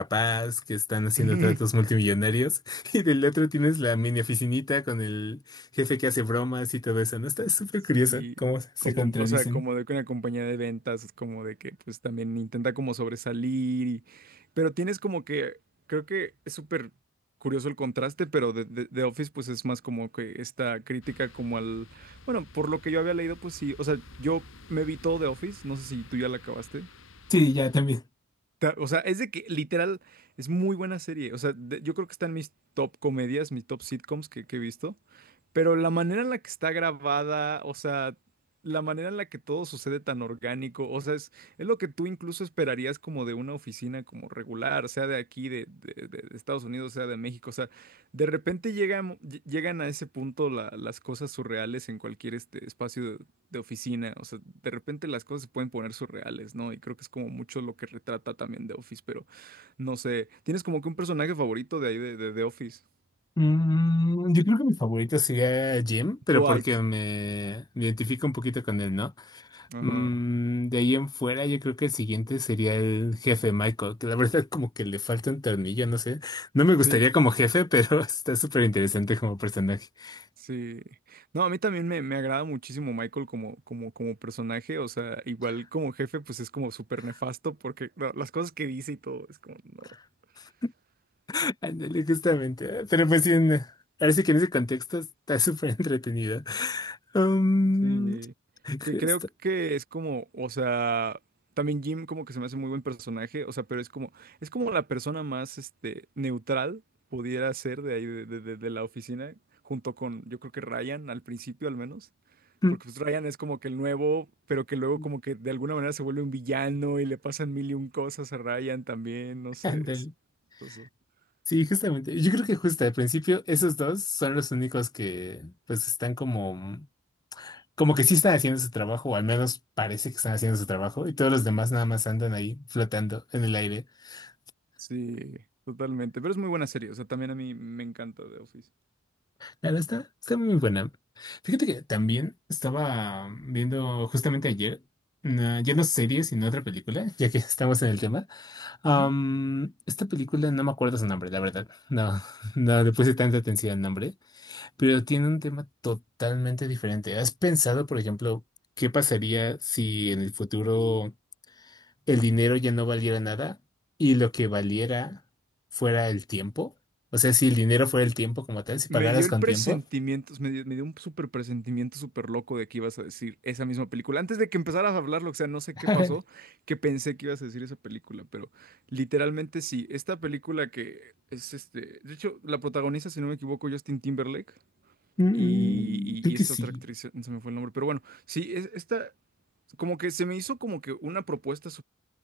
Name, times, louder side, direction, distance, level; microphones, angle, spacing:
voice 1, 0.0-9.6 27.3-28.0 63.4-80.2 89.8-90.0 90.6-90.7 91.3-93.7 94.0-98.2 98.6-99.1 112.6-112.8 115.0-115.1 119.6-120.1 120.6-120.9 121.5-126.9 127.3-134.3 139.4-140.9 141.2-144.8 145.2-158.4 158.8-161.1 162.1-163.6 164.0-165.2 165.7-166.7 167.1-169.8 175.9-176.2 185.2-186.8, left 2 dB, 20° left, 0.6 m, -26 dB
voice 2, 1.2-1.6 7.9-8.3 8.8-15.6 15.9-16.9 17.4-24.4 24.7-26.9 28.6-32.5 32.8-38.1 38.6-53.2 53.5-62.8 66.3-66.6 69.7-70.1 76.8-77.0 80.4-89.9 97.8-98.3 98.8-101.2 101.6-106.8 107.1-109.3 109.6-112.1 113.0-119.8 120.6-120.9 134.8-135.4 135.7-138.5 148.8-149.1 168.9-176.2 176.7-184.4 185.3-189.1 189.8-191.8, right 3 dB, 45° right, 0.8 m, -31 dB
sound 1, 21.0-27.7, left 2 dB, 65° left, 5.4 m, -50 dB
head